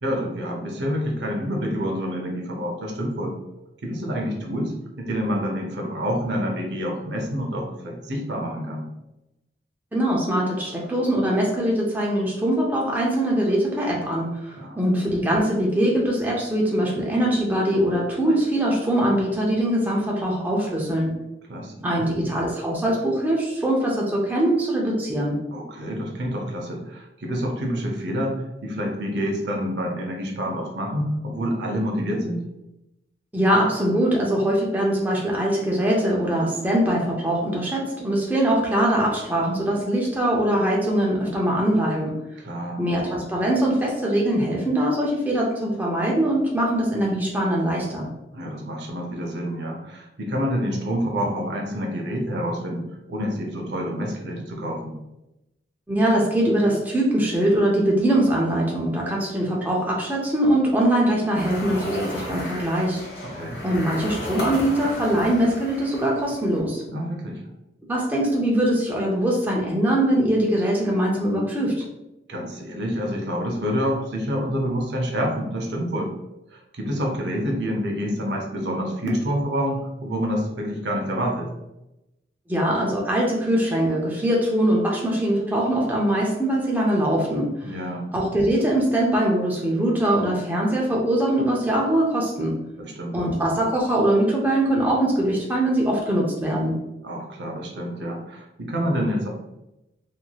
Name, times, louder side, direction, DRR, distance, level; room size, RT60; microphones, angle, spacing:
voice 1, 0.0-3.4 3.8-8.9 14.6-14.8 21.5-22.1 25.5-32.4 42.4-42.8 48.3-54.9 63.2-63.6 66.9-67.4 72.3-76.1 76.5-81.5 87.6-88.1 92.8-93.4 97.0-99.3, equal, 80° right, 0 dB, 0.6 m, -28 dB
voice 2, 9.9-21.1 21.8-25.4 33.3-42.1 42.8-48.1 55.9-63.0 63.6-66.8 67.9-71.8 82.5-87.7 88.1-92.6 93.1-96.7, right 1 dB, 10° right, -3 dB, 0.4 m, -22 dB
sound 1, 61.4-66.6, left 1 dB, 65° left, 0.9 m, -33 dB
3.1 x 2.6 x 2.3 m, 0.92 s
head